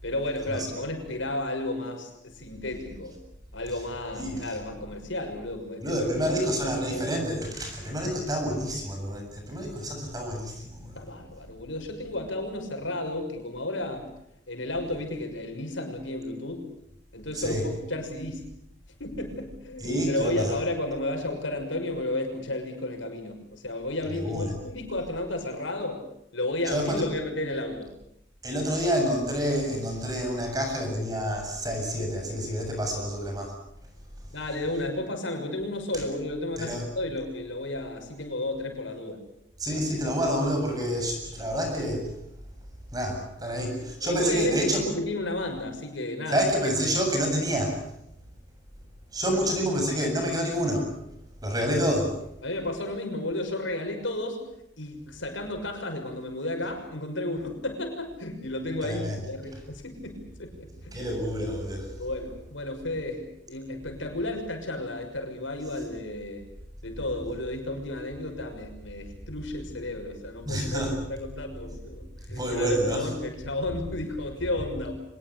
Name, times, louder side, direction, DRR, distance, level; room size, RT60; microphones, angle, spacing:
voice 1, 0.0-3.2 3.5-7.2 10.9-14.1 14.5-16.7 17.1-18.4 19.0-26.0 26.3-27.9 34.3-39.2 39.7-40.4 44.0-46.4 46.9-47.0 49.2-49.4 52.4-54.4 54.8-61.1 62.0-66.5 66.8-74.9, left 1 dB, 80° left, 4 dB, 6.4 m, -33 dB
voice 2, 5.8-11.0 17.3-17.7 19.8-20.5 24.1-24.5 26.7-27.1 28.4-33.5 36.6-36.8 39.6-42.1 42.9-44.8 46.3-47.8 49.1-50.9 51.4-52.2 58.8-59.2 60.9-61.9 70.4-70.9 72.3-73.1, equal, 20° right, 3 dB, 7.5 m, -28 dB
25.5 x 20.0 x 8.4 m, 0.78 s
head